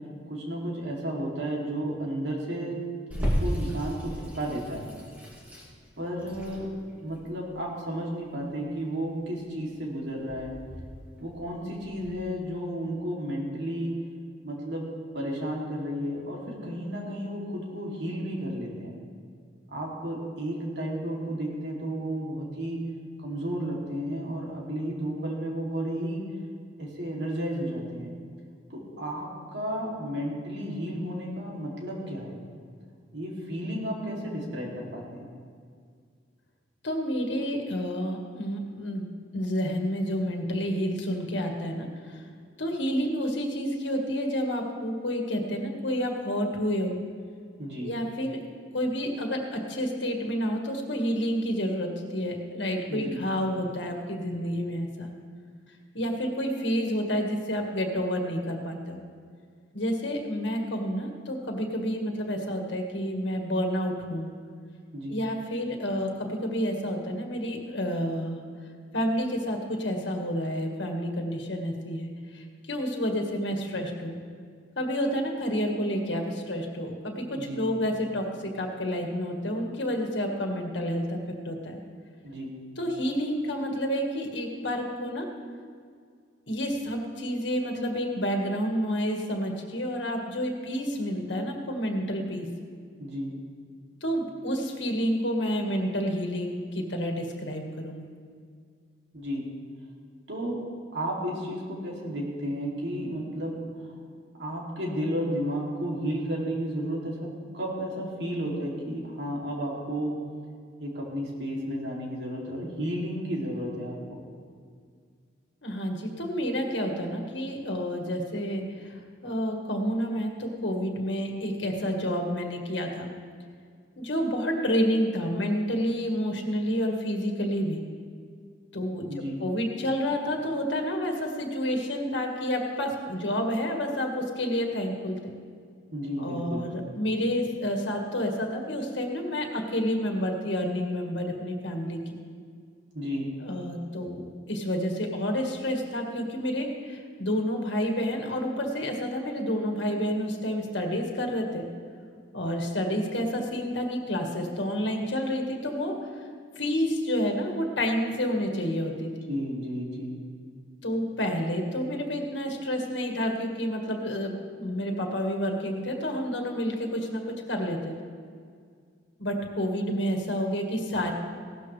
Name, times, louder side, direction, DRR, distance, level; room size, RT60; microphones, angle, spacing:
voice 1, 0.3-2.8 3.1-4.8 6.0-6.7 7.0-10.5 11.2-14.0 14.4-19.0 19.7-22.8 23.2-26.2 26.8-28.1 28.7-32.4 33.1-35.3 47.6-47.9 52.9-53.2 64.9-65.2 77.4-77.7 82.2-82.6 93.0-93.4 99.1-99.5 100.3-100.6 100.9-103.9 104.4-110.1 110.8-114.2 129.1-129.4 135.9-136.7 142.9-143.3 159.3-160.2, equal, 75° right, -2 dB, 2.8 m, -33 dB
Water tap faucet / Sink (filling or washing), 3.1-12.1, equal, 10° right, 2.5 m, -35 dB
voice 2, 36.8-39.1 39.3-42.2 42.6-47.0 47.8-48.4 48.7-55.1 55.9-59.0 59.7-64.3 65.1-68.4 68.9-74.2 74.8-81.8 82.8-85.3 86.5-92.5 94.0-98.1 115.6-123.1 124.0-127.8 128.7-129.1 129.4-135.3 136.2-142.0 143.4-151.6 152.3-156.3 156.6-159.1 160.8-167.2 167.5-168.0 169.2-171.1, equal, 90° left, 2 dB, 1.7 m, -29 dB
16.5 x 12.5 x 3.3 m, 2.1 s
head